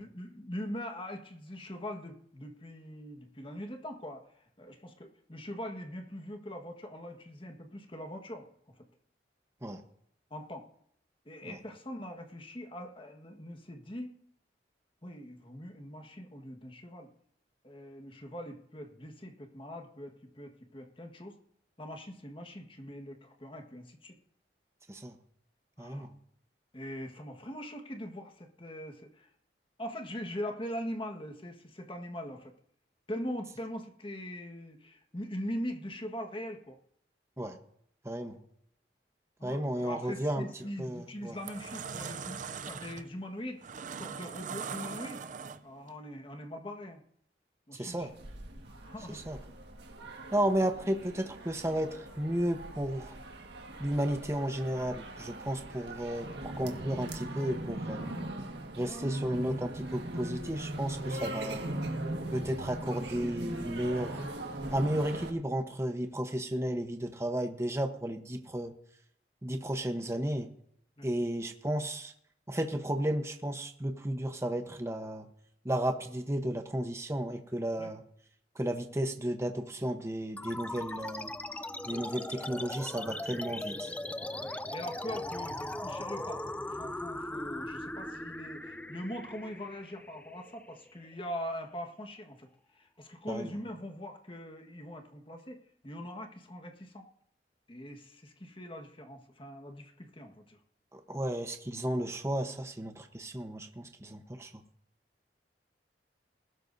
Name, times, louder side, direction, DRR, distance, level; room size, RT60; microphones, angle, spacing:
voice 1, 0.0-8.5 10.3-10.7 11.2-14.1 15.0-17.1 17.6-21.4 21.8-24.2 25.8-26.1 26.7-29.3 29.8-32.5 33.1-36.8 39.4-43.6 44.0-45.2 45.6-47.0 47.7-48.1 48.9-49.2 57.9-58.3 58.8-59.2 61.5-61.8 71.0-71.1 77.8-77.9 81.9-82.1 84.4-86.4 86.7-92.5 92.7-97.1 97.7-100.6, equal, 30° left, 4 dB, 1.5 m, -42 dB
voice 2, 25.8-26.1 37.4-37.6 38.0-38.4 39.4-40.5 40.8-41.4 47.7-48.1 49.1-49.4 50.3-53.1 53.8-58.1 58.8-61.7 62.3-64.2 64.7-68.7 69.4-70.5 71.0-72.1 72.5-75.3 75.6-78.0 78.5-81.3 81.8-83.9 93.3-93.5 100.9-104.6, right 1 dB, 15° right, 5 dB, 1.0 m, -33 dB
sound 1, 40.5-40.7 41.2-45.9, right 6 dB, 45° right, 0.5 m, -41 dB
sound 2, 48.0-65.3, right 1 dB, 70° right, 1.7 m, -40 dB
sound 3, 80.4-91.3, left 1 dB, 10° left, 0.4 m, -39 dB
20.0 x 12.5 x 2.7 m, 0.69 s
head